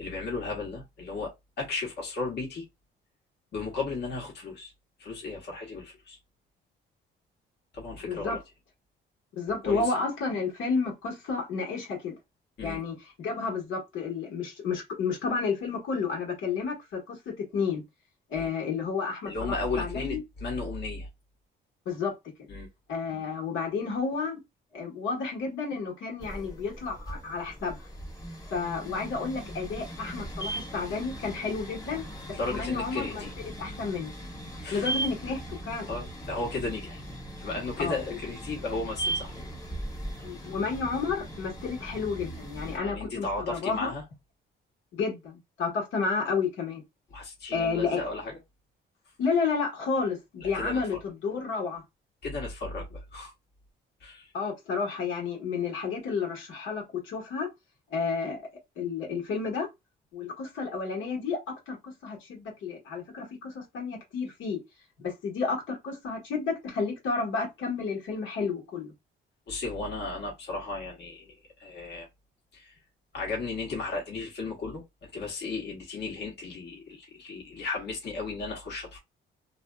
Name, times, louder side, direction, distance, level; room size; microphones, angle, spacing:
voice 1, 0.0-2.6 3.5-4.7 5.0-6.2 7.7-8.4 9.6-9.9 12.6-12.8 18.3-18.5 19.2-21.1 22.5-22.7 23.1-23.2 32.3-33.3 33.7-33.8 34.6-34.9 35.9-37.0 37.4-39.3 42.8-44.0 47.1-48.4 50.4-51.0 52.2-53.3 54.0-54.3 69.5-71.3 71.6-72.1 72.5-72.8 73.1-79.0, left 3 dB, 60° left, 1.2 m, -35 dB
voice 2, 8.1-8.4 9.4-12.1 12.6-17.8 18.3-20.2 21.8-22.1 22.9-24.4 24.7-27.8 28.5-33.2 33.6-34.1 34.7-35.9 37.8-38.0 40.2-43.9 45.0-46.8 47.5-48.0 49.2-51.8 54.3-57.5 57.9-58.4 58.7-59.7 60.1-64.6 65.0-68.9, left 5 dB, 85° left, 1.4 m, -31 dB
sound 1, 26.2-42.8, right 1 dB, 20° left, 1.0 m, -38 dB
2.7 x 2.6 x 2.2 m
cardioid pair, 90°, 20 cm